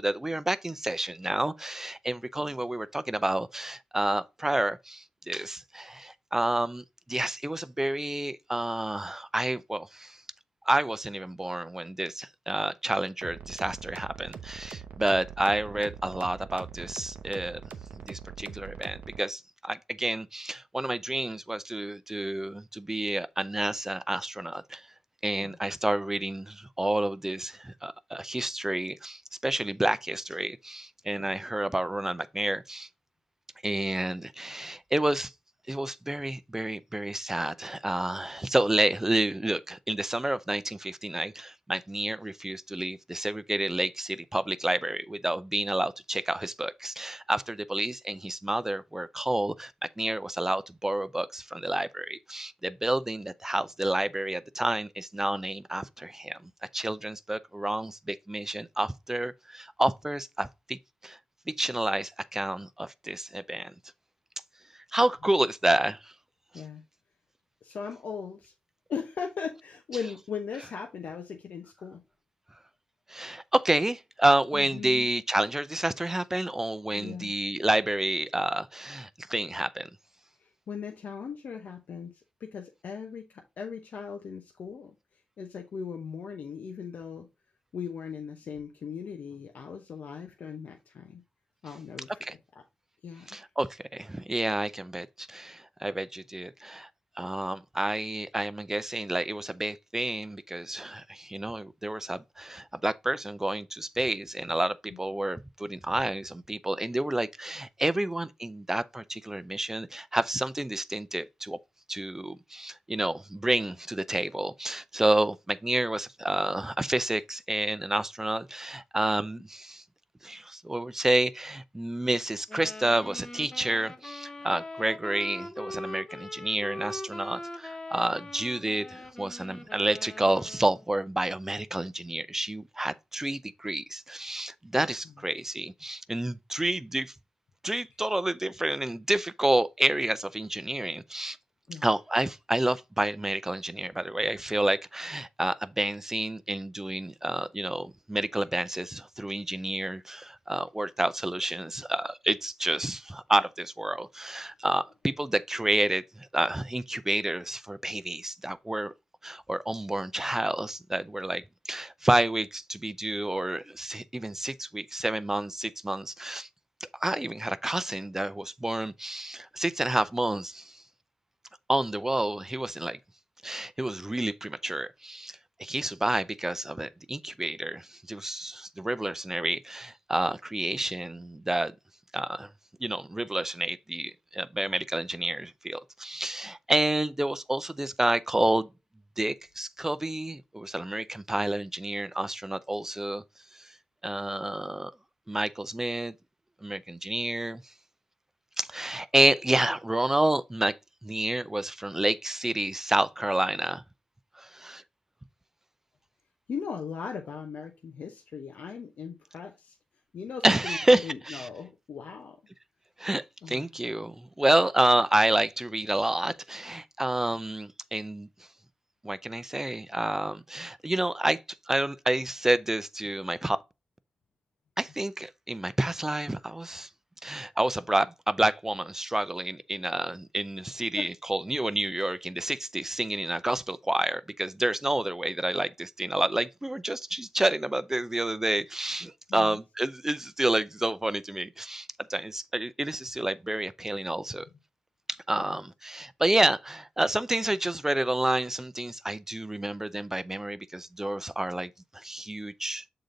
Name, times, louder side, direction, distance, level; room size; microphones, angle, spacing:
voice 1, 0.0-10.2 10.7-17.6 17.9-24.9 25.2-32.9 33.6-35.3 35.7-49.7 50.0-60.8 61.0-61.2 61.5-63.7 64.9-66.1 73.1-79.9 92.2-92.3 93.3-96.9 97.2-111.6 111.9-119.8 120.2-137.1 137.6-141.4 141.8-158.9 159.2-166.5 166.9-170.8 171.7-173.0 173.4-181.7 182.1-182.5 182.8-188.7 189.2-193.2 193.5-193.8 194.0-194.9 195.3-196.1 196.6-197.6 198.6-200.8 201.0-203.8 204.4-204.8 210.4-211.5 213.0-218.3 219.0-223.6 224.8-226.9 227.2-244.5 245.1-252.8, right 1 dB, 15° right, 0.5 m, -29 dB
sound 1, 13.2-19.2, right 7 dB, 90° right, 0.6 m, -42 dB
voice 2, 67.6-68.5 68.9-72.0 74.5-75.0 76.9-77.3 80.4-84.9 85.4-87.3 87.7-91.2 91.6-92.2 93.0-93.4 104.9-105.2 141.7-141.9 206.5-209.8 210.1-212.4 213.4-213.7 231.0-231.1 239.3-239.6 245.4-245.6, left 6 dB, 85° left, 0.8 m, -39 dB
sound 2, 122.5-130.9, left 1 dB, 25° left, 0.9 m, -41 dB
6.7 x 3.9 x 3.8 m
cardioid pair, 65°, 3 cm